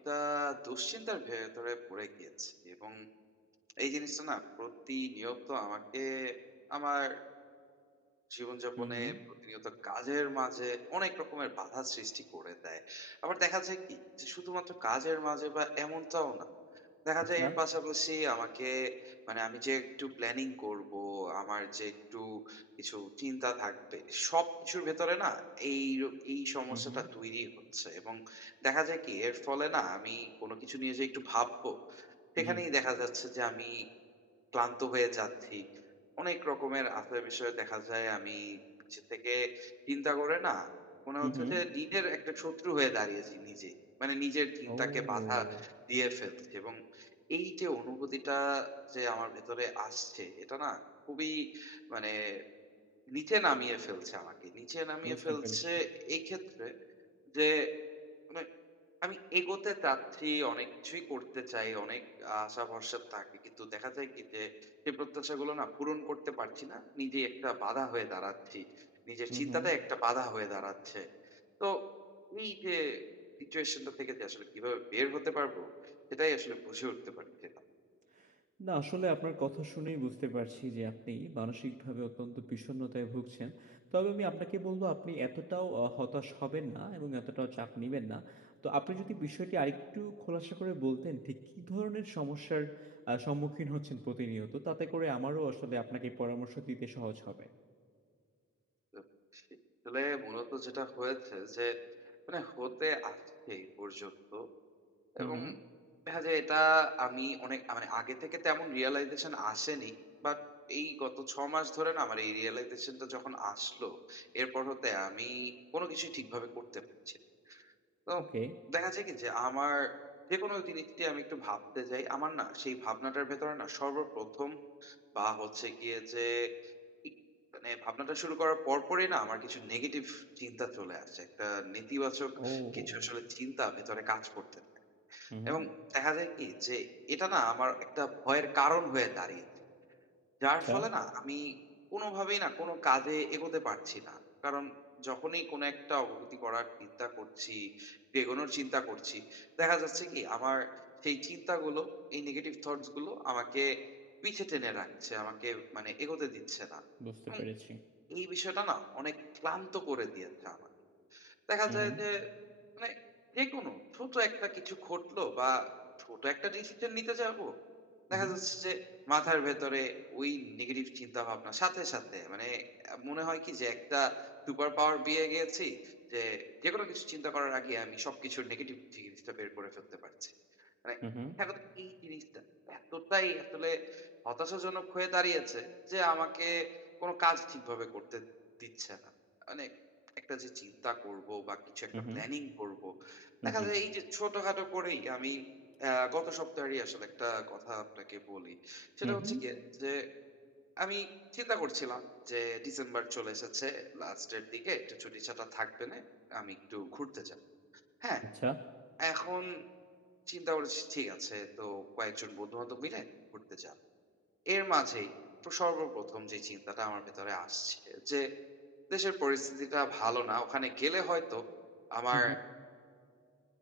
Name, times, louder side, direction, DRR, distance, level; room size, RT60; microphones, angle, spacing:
voice 1, 0.1-3.0 3.8-6.3 6.7-7.2 8.3-9.1 9.4-16.4 17.0-32.1 32.4-33.8 34.5-35.6 36.2-38.6 38.9-40.7 41.1-43.7 44.0-50.8 51.1-52.4 53.1-56.7 57.3-57.7 58.3-58.5 59.0-63.2 63.6-64.5 64.9-71.8 72.3-73.0 73.5-75.7 76.2-76.9 98.9-99.0 99.3-99.4 99.8-101.8 102.3-103.2 103.5-104.5 105.1-105.5 106.1-109.9 110.2-110.4 110.7-116.5 116.7-117.1 117.5-117.6 118.1-118.2 118.7-119.9 120.3-126.7 127.6-134.2 135.1-135.7 135.9-139.4 140.4-141.5 141.9-144.7 145.0-150.7 151.0-153.8 154.2-156.8 157.3-157.4 158.1-159.1 159.4-160.6 161.1-162.3 162.8-162.9 163.3-165.7 166.0-167.5 168.1-168.8 169.1-179.8 180.2-180.3 180.8-181.0 181.4-182.2 182.7-186.7 187.0-188.2 188.6-189.0 189.5-189.7 190.3-195.4 195.8-200.1 200.8-201.1 201.3-202.0 202.3-206.0 206.3-207.3 208.0-208.2 209.0-209.6 210.3-213.0 213.6-213.7 214.5-215.1 215.4-217.8 218.1-218.3 218.9-221.4 221.9-222.4, right 1 dB, 15° right, 7 dB, 0.8 m, -36 dB
voice 2, 8.8-9.2 17.4-17.6 26.7-27.1 32.4-32.6 41.2-41.6 44.7-45.6 55.0-55.7 69.3-69.7 78.1-97.5 105.2-105.6 118.3-118.5 132.4-133.1 135.3-135.7 140.7-140.8 157.0-157.8 161.7-162.0 168.1-168.4 181.0-181.4 191.9-192.3 193.4-193.7 199.0-199.4 208.4-208.6 222.1-222.4, right 3 dB, 35° right, 11 dB, 0.4 m, -38 dB
23.5 x 10.0 x 4.7 m, 2.3 s
head